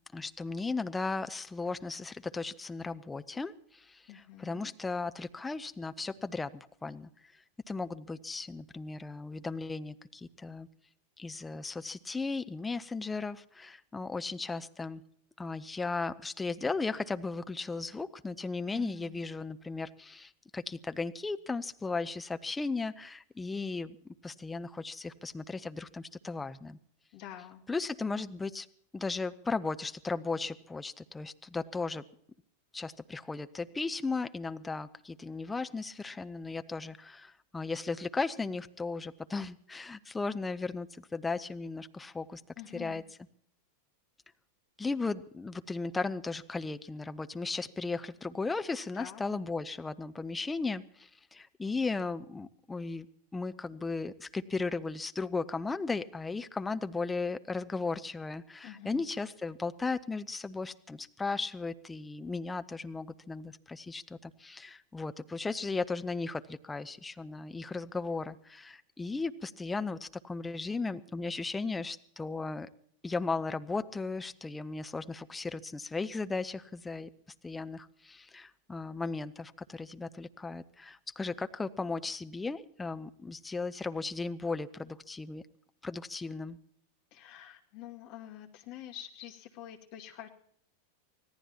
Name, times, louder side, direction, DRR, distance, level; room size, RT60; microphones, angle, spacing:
voice 1, 0.1-7.1 7.7-10.7 11.2-15.0 15.4-24.0 24.2-26.8 27.7-28.7 28.9-32.0 32.7-42.4 42.7-43.0 44.8-53.1 53.3-72.7 73.0-77.1 77.4-85.4 85.8-86.6, left 3 dB, 10° left, 10 dB, 0.8 m, -36 dB
voice 2, 4.1-4.7 18.7-19.2 27.1-27.6 42.6-43.0 48.9-49.2 58.6-59.1 87.1-90.3, left 11 dB, 45° left, 3 dB, 2.2 m, -47 dB
25.5 x 17.5 x 2.9 m, 0.66 s
figure-of-eight pair, 90°, 0 cm